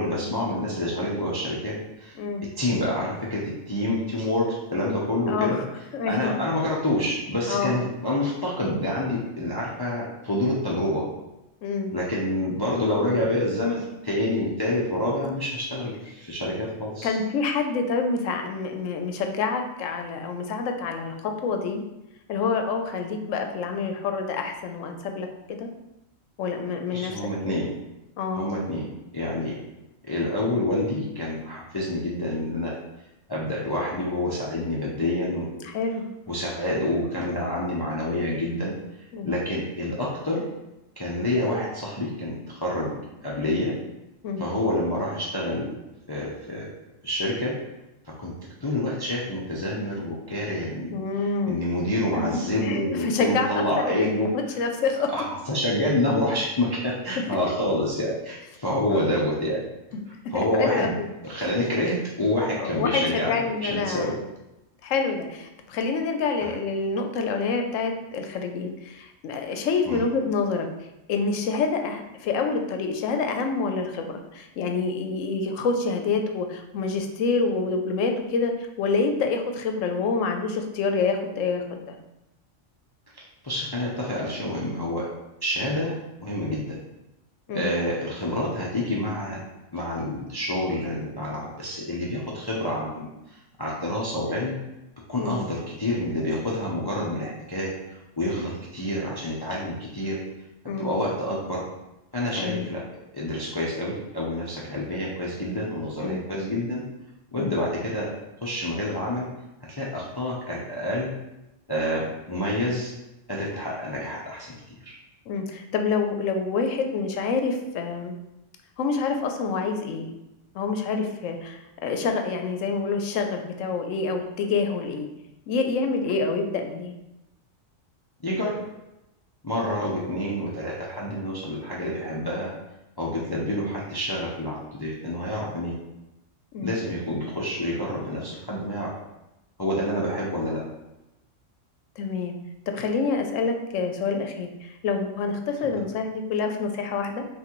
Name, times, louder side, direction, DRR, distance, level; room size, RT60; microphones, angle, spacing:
voice 1, 0.0-2.2 2.6-5.6 6.0-11.0 11.9-17.1 26.9-27.7 28.3-28.9 29.1-29.5 30.0-32.7 33.3-35.6 36.3-38.7 39.2-40.4 41.0-42.9 43.2-43.7 44.4-45.7 46.1-46.7 47.0-47.5 48.2-48.3 48.6-50.9 51.5-54.3 55.1-59.6 60.3-60.9 61.2-64.2 66.4-66.5 69.9-70.0 83.2-85.1 85.4-85.9 86.2-86.8 87.5-89.4 89.7-93.1 93.6-94.5 95.1-100.2 100.8-101.6 102.1-102.8 103.1-106.8 107.3-108.1 108.4-109.3 109.7-111.1 111.7-112.9 113.3-114.5 114.8-115.0 128.2-128.5 129.4-132.5 133.0-135.7 136.6-138.9 139.6-140.6, left 1 dB, 30° left, -5 dB, 0.4 m, -27 dB
voice 2, 5.3-5.6 5.9-6.3 7.5-7.8 11.6-11.9 17.0-21.8 22.3-25.7 26.4-27.2 27.4-27.6 28.2-28.4 35.6-36.1 39.1-39.4 44.2-44.4 50.9-51.7 52.6-54.1 54.3-55.1 58.9-59.1 60.3-61.1 62.5-64.2 64.8-70.7 71.1-78.5 78.8-81.9 87.5-87.7 95.2-95.4 100.7-100.9 102.3-102.7 106.0-106.2 107.4-107.5 115.3-118.1 118.8-120.1 120.5-125.1 125.5-126.9 136.5-136.8 142.0-142.4 142.7-147.3, left 4 dB, 80° left, 5 dB, 0.9 m, -27 dB
5.7 x 2.6 x 3.0 m, 0.94 s
omnidirectional pair, 1.3 m